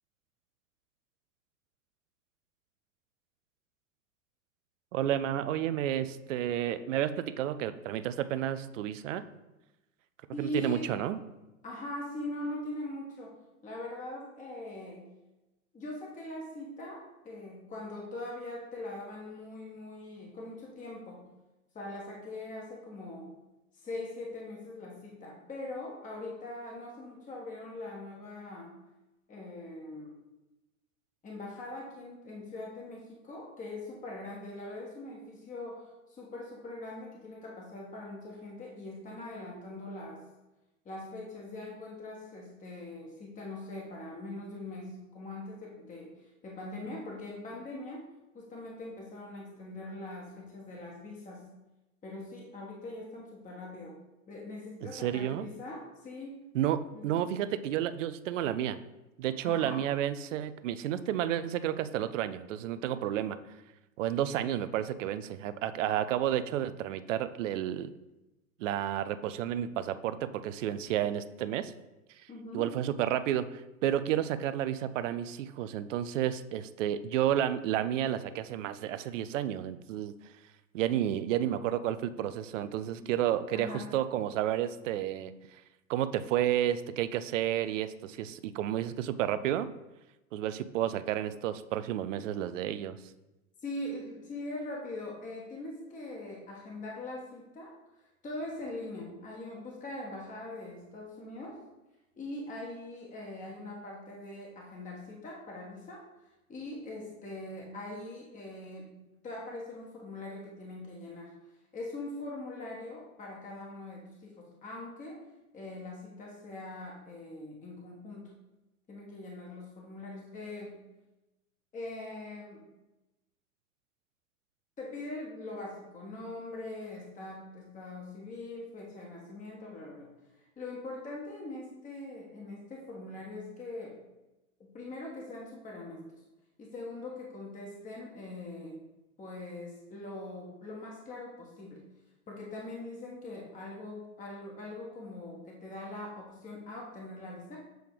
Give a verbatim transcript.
Hola, mamá. Oye, me, este, me habías platicado que tramitaste apenas tu visa. Creo que no tiene mucho, Sí, ¿no? ajá, sí, no, no tiene mucho. La verdad, eh, yo saqué la cita eh, cuando todavía te la daban muy, muy, con mucho tiempo. O sea, la saqué hace como seis, siete meses la cita, pero ahorita no hace mucho abrieron la nueva em, embajada aquí en, en Ciudad de México, que es súper grande. La verdad es un edificio súper, súper grande que tiene capacidad para mucha gente y están adelantando las, las fechas. Ya encuentras este, cita, no sé, para menos de un mes, como antes de, de, de pandemia, porque en pandemia justamente empezaron a extender las fechas de las visas. Pero sí, ahorita ya están súper rápido. Eh, ¿En ¿Necesitas sacar serio? visa? Sí. No, no, fíjate que yo, la, yo sí tengo la mía. De hecho, la Ajá. mía vence, mi- si no estoy mal, vence creo que hasta el otro año, entonces no tengo problema. O en dos años me parece que vence. A- a- acabo de hecho de tramitar el- la reposición de mi pasaporte porque sí vencía en este mes. Igual Ujú. fue súper rápido, pero quiero sacar la visa para mis hijos. Entonces, este, yo la, la mía la saqué hace más de, hace diez años. Entonces, ya ni, ya ni me acuerdo cuál fue el proceso. Entonces, quiero, quería Ajá. justo como saber, este, cómo te fue, este, qué hay que hacer y esto. Si es, y como dices que es súper rápido, pues ver si puedo sacar en estos próximos meses las de ellos. Sí, sí es rápido. Eh, tienes que agendar la cita. Todo es en línea. Ahí en- busca Embajada de Estados Unidos y ahí eh, hay una parte de agendar cita para visa y este ahí eh, te va a aparecer un formulario que tienen que llenar. Es un formulario para cada uno de tus hijos, aunque eh, la cita sea eh, en conjunto. Tienen que llenar los formularios. Eh, em, Te pide lo básico, nombre, esta- estado civil, fecha de nacimiento, bla, bla, bla. Lo importante en este, en este formulario es que, primero, que sean súper honestos y segundo, que contesten eh, pues lo, lo más claro posible, porque también dicen que algo, algo, algo como que te da la opción a obtener la visa.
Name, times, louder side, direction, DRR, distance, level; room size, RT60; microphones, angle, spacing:
voice 1, 4.9-9.2 10.4-11.2 54.8-55.5 56.5-58.8 59.2-63.4 64.0-67.9 68.6-71.7 72.5-80.1 80.7-85.3 85.9-89.7 90.3-93.0, right 11 dB, 60° right, 12 dB, 0.6 m, -31 dB
voice 2, 10.3-10.9 11.6-13.3 13.6-15.0 15.7-21.3 21.7-23.3 23.7-28.7 29.3-30.1 31.2-40.2 40.8-48.0 48.3-51.5 52.0-54.0 54.3-56.4 56.9-57.3 59.4-59.8 72.3-72.7 83.5-83.9 93.6-97.7 98.2-101.6 102.2-106.0 106.5-111.3 111.7-115.2 115.5-118.3 118.9-120.8 121.7-122.7 124.8-130.1 130.4-134.0 134.6-136.2 136.6-138.8 139.2-141.8 142.3-147.6, left 2 dB, 20° left, -2 dB, 1.3 m, -42 dB
7.7 x 3.4 x 4.7 m, 1.0 s
hypercardioid pair, 100°, 42 cm